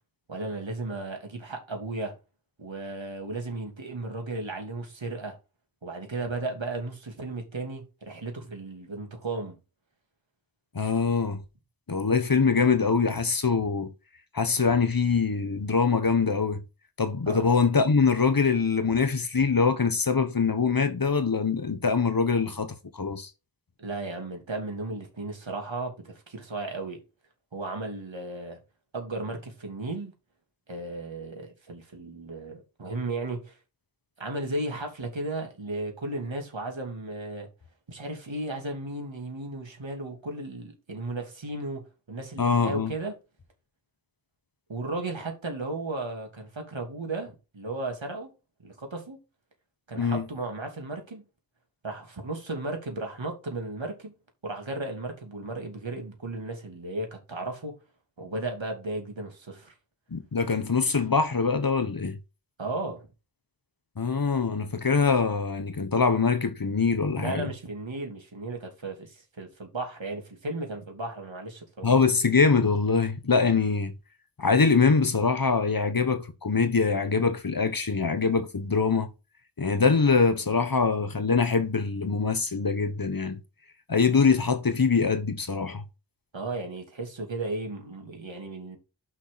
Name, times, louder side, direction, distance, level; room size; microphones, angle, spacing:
voice 1, 0.3-2.2 2.6-5.4 5.8-9.6 17.2-17.4 23.8-27.0 27.5-28.6 28.9-30.1 30.7-33.6 34.2-37.5 37.9-43.1 44.7-48.3 48.6-49.2 49.9-51.2 51.8-54.1 54.4-57.8 58.2-59.7 62.6-63.1 67.2-72.0 86.3-88.8, right 2 dB, 85° right, 2.8 m, -35 dB
voice 2, 10.7-11.4 11.9-13.9 14.3-16.6 17.0-23.3 42.4-42.9 50.0-50.2 60.1-62.2 64.0-67.5 71.8-73.9 74.4-79.1 79.6-83.4 83.9-85.8, left 5 dB, 50° left, 1.3 m, -24 dB
6.3 x 6.0 x 4.8 m
wide cardioid pair, 60°, 44 cm